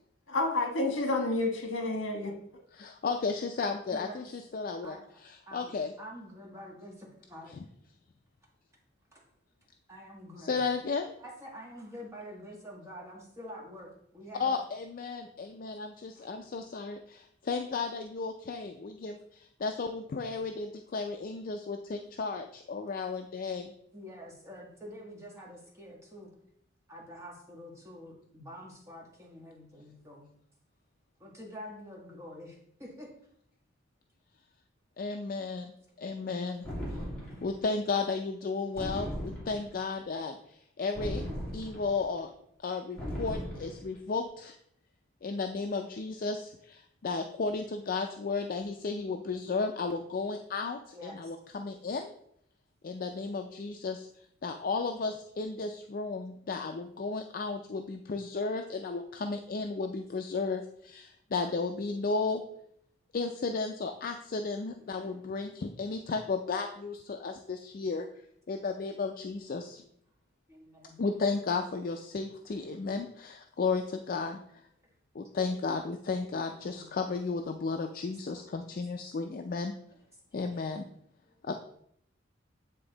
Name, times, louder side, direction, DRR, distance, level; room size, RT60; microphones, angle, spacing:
voice 1, 0.3-2.3, left 2 dB, 70° left, 3 dB, 1.3 m, -29 dB
voice 2, 2.7-5.0 5.2-5.9 7.5-7.6 10.4-11.1 14.3-23.7 35.0-35.7 36.0-37.0 37.4-41.2 41.5-42.3 42.6-44.6 45.2-52.1 52.8-54.1 54.4-62.4 63.1-68.1 68.5-69.8 71.0-74.6 75.1-79.7 80.3-80.9 81.4-81.5, left 4 dB, 45° left, 5 dB, 0.4 m, -34 dB
voice 3, 3.9-4.3 4.8-5.2 5.5-7.6 9.1-9.3 9.9-10.6 11.2-14.6 16.1-16.3 23.9-26.3 26.9-30.3 31.2-33.1 37.2-37.5 38.8-38.9 50.9-51.4 64.9-65.2 70.5-71.0 76.6-76.9 80.4-80.6 81.2-81.4, equal, 15° right, -2 dB, 1.4 m, -47 dB
sound 1, 36.6-37.5 38.8-39.7 41.0-42.0 43.0-43.8, equal, 5° left, 2.1 m, -37 dB
9.0 x 3.5 x 3.9 m, 0.70 s
head